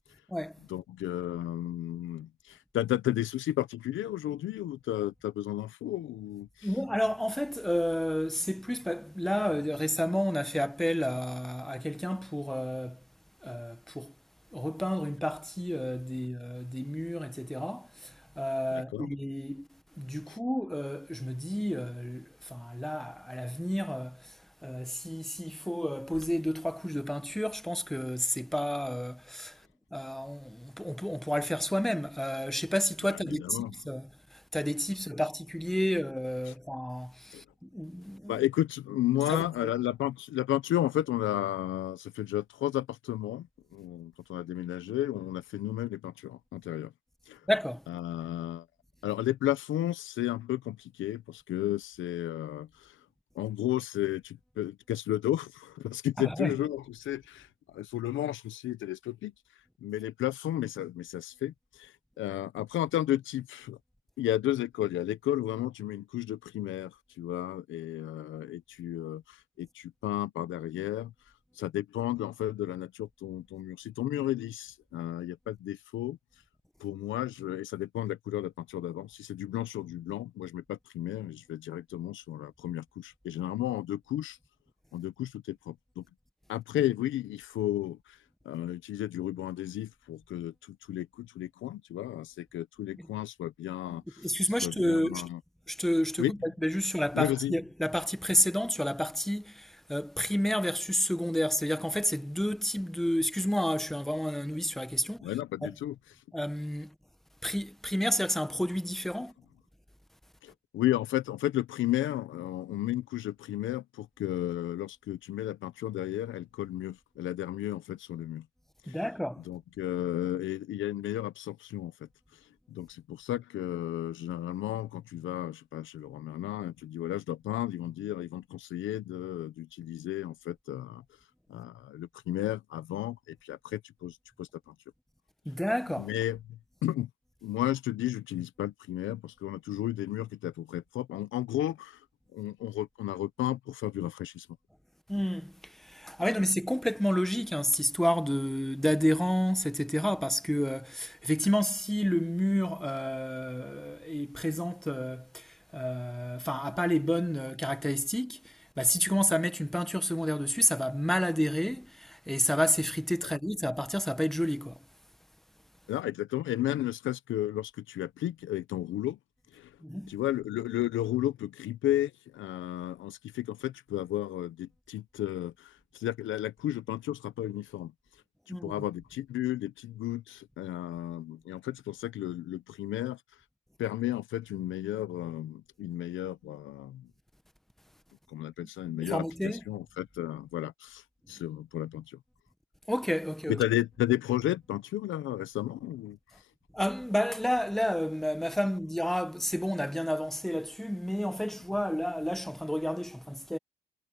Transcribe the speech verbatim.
Ouais. Donc, hem, tu as tu as tu as des soucis particuliers aujourd'hui ou tu as tu as besoin d'infos ou? Bon, alors en fait, euh, c'est plus pa- là euh, récemment, on a fait appel à, à quelqu'un pour euh, euh, pour repeindre une partie euh, des, euh, des murs, et cetera. Euh, D'accord. et du coup, euh, je me dis, euh, enfin là, à l'avenir, euh, euh, si, s'il faut euh, poser deux, trois couches de peinture, je pense que c'est pas, euh, euh, on, on peut- on pourra le faire soi-même. Euh, je sais pas si toi, tu as des Évidemment. tips, t'as des tips particuliers, euh, enfin, Bah, écoute, ça moi, vous- euh, la, la peinture, la peinture, en fait, on a, ça fait déjà trois appartements où- quand on a déménagé, on a fait nous-mêmes les peintures intérieures. D'accord. Euh, alors, les plafonds, c'est un peu compliqué parce que c'est, euh, en gros, c'est, tu, peux- tu te casses le dos parce que Ah c'est bah ouais. toujours, tu sais, il faut le manche aussi télescopique, mais les plafonds, mais ça, mais ça se fait. Euh, après, en termes de type, il y a deux écoles. Il y a l'école où vraiment tu mets une couche de primaire, tu vois, et, euh, et tu, euh, et tu peins par derrière. Ça dépend de, en fait, de la nature de ton, ton mur. Si ton mur est lisse, euh, il n'y a pas de défaut. Pour moi, je, et ça dépend de la couleur de la peinture d'avant. Si c'est du blanc sur du blanc, moi, je ne mets pas de primaire et je vais directement sur la première couche. Et généralement, en deux couches, en deux couches, tout est propre. Donc, après, oui, il faut euh, utiliser du ruban adhésif pour que tout- tous les coups, tous les coins, tu vois, c'est que tous les coins soient bien, Excuse-moi, je soient bien. te, je, je te, je te coupe Oui, bah, juste sur la oui, partie, vas-y. la partie précédente, sur la partie euh, primaire versus secondaire. C'est-à-dire qu'en fait, c'est deux types de. Excuse-moi, hein, je suis un- vraiment un novice sur la question. Ouais, non, pas du tout. Euh, pri- primaire, c'est-à-dire que c'est un produit différent? Oui, en fait, en fait, le primaire, euh, on met une couche de primaire pour que lorsque tu mets la peinture derrière, elle colle mieux, elle adhère mieux en fait sur le mur. D'accord. Donc, euh, et il y a une meilleure absorption en fait. Donc, c'est pour ça que généralement, quand tu vas, je sais pas, chez Leroy Merlin, tu te dis voilà, je dois peindre, ils vont te dire, ils vont te conseiller de- d'utiliser en fait euh, euh, le primaire avant, et puis après, tu poses, tu poses ta peinture. D'accord. Mais moi, je te dis, je n'utilise pas le primaire parce qu'on a toujours eu des murs qui étaient à peu près propres. En, en gros, on, on re- on a repeint pour faire du rafraîchissement. Hmm. Ah oui, non, mais c'est complètement logique, hein, cette histoire de d'adhérence, et cetera. Parce que, euh, effectivement, si le mur euh, est présente, euh, euh, enfin, a pas les bonnes euh, caractéristiques, bah, si tu commences à mettre une peinture secondaire dessus, ça va mal adhérer et ça va s'effriter très vite, ça va partir, ça va pas être joli, quoi. Là, exactement. Et même ne serait-ce que lorsque tu appliques avec ton rouleau, tu vois, le, le- le- le rouleau peut gripper, euh, en ce qui fait qu'en fait, tu peux avoir euh, des petites. euh, c'est-à-dire que la, la couche de peinture ne sera pas uniforme. Tu pourras Mhm. avoir des petites bulles, des petites gouttes. euh, et en fait, c'est pour ça que le, le primaire permet en fait une meilleure, euh, une meilleure euh, comment on appelle ça, une meilleure Uniformité? application, en fait, euh, voilà, sur- pour la peinture. Ok, ok, Mais tu as ok. des, t'as des projets de peinture, là, récemment ou- Ah, bah là, là euh, ma, ma femme me dira, c'est bon, on a bien avancé là-dessus, mais en fait, je vois, là, là, je suis en train de regarder, je suis en train de scanner.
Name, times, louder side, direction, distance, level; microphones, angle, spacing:
voice 1, 0.7-6.7 18.7-19.1 20.3-20.4 33.1-33.7 37.3-37.4 38.3-46.9 47.3-47.4 47.9-48.7 49.0-53.0 53.3-59.3 59.8-61.9 62.2-63.8 64.2-71.1 71.6-76.2 76.8-84.4 84.9-86.0 86.5-88.2 88.4-94.2 94.6-95.4 96.2-96.3 97.1-97.6 105.2-105.9 110.4-118.5 118.9-119.0 119.5-122.1 122.7-131.0 131.5-134.7 136.0-137.1 137.4-142.0 142.3-144.5 165.9-169.2 169.5-169.7 170.1-177.9 178.5-183.2 183.8-187.1 188.3-192.2 193.5-196.2, left 13 dB, 75° left, 1.1 m, -33 dB
voice 2, 6.6-13.0 13.4-14.1 14.5-19.7 20.0-29.6 29.9-38.4 39.3-39.4 47.5-47.8 56.2-56.5 93.0-93.1 94.2-95.2 95.7-105.3 105.6-105.7 106.3-106.9 107.4-109.3 118.9-119.4 135.4-136.1 145.1-164.8 169.8-170.1 178.5-178.8 189.0-189.6 192.9-193.6 196.7-203.6, equal, ahead, 1.4 m, -30 dB
cardioid pair, 90°, 20 cm